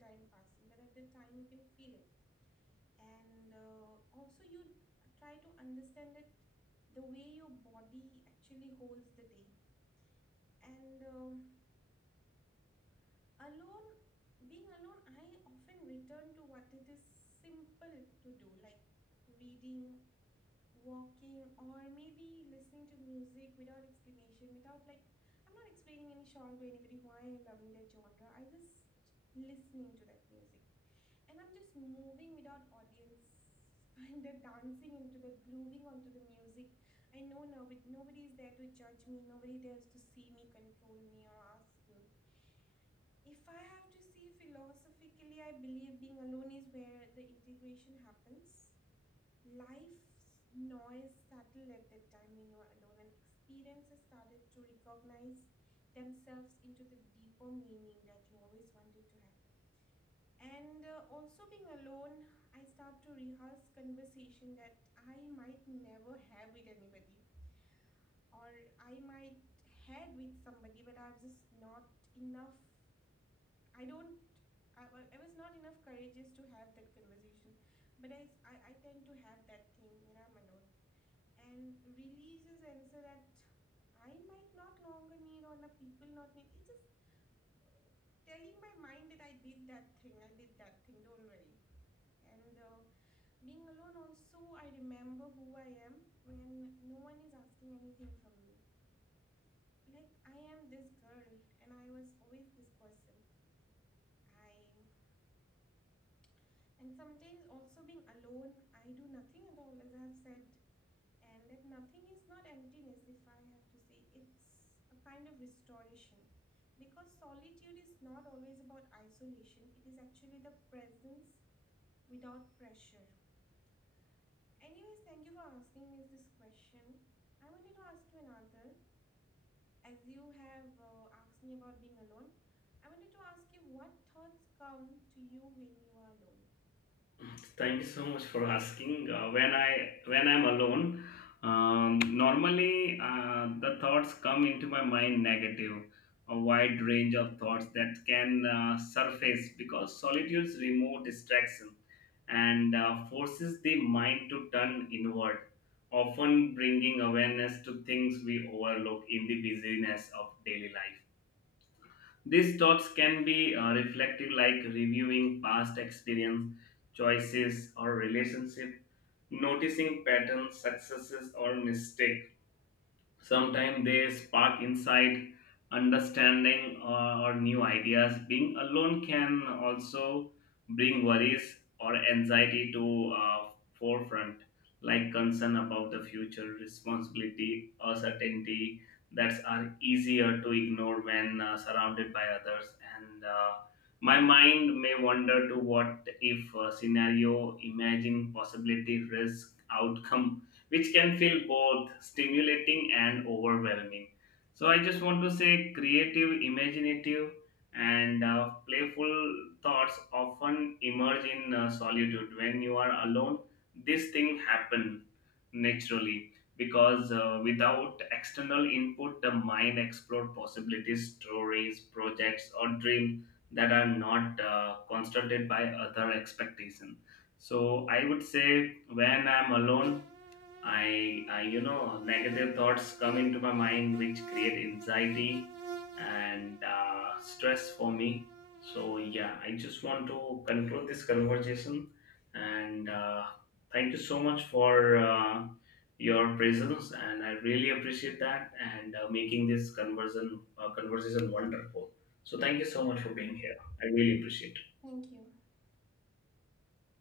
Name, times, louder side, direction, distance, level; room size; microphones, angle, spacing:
voice 1, 0.0-2.1 3.0-6.3 6.9-9.6 10.6-11.6 13.4-14.1 14.4-17.1 17.4-18.8 19.3-20.1 20.7-28.7 29.3-33.3 33.9-42.9 43.2-48.6 49.4-53.1 53.5-59.3 60.4-72.7 73.7-74.4 74.8-80.7 81.4-83.5 83.9-87.2 87.6-87.9 88.3-91.6 92.2-98.6 99.9-103.2 104.3-105.0 106.4-110.6 111.2-114.4 114.9-116.3 116.8-121.3 122.1-123.2 124.6-127.0 127.4-128.9 129.8-132.4 132.8-136.5 253.6-253.7 254.8-255.5, right 1 dB, 5° left, 2.4 m, -57 dB
voice 2, 137.2-145.9 146.3-151.7 152.3-155.5 155.9-161.0 162.0-166.6 167.0-168.8 169.3-172.3 173.3-175.4 175.7-180.3 180.7-183.5 183.8-184.4 184.8-188.8 189.1-193.7 194.0-200.4 200.7-204.1 204.6-207.5 207.7-213.4 213.8-215.0 215.5-216.3 216.6-223.2 223.5-227.0 227.4-230.0 230.6-235.5 236.0-238.2 238.6-241.9 242.3-243.4 243.7-245.5 246.0-251.9 252.3-254.7, left 7 dB, 45° left, 0.3 m, -31 dB
sound 1, 229.8-239.3, right 5 dB, 55° right, 2.4 m, -47 dB
9.8 x 8.1 x 2.9 m
head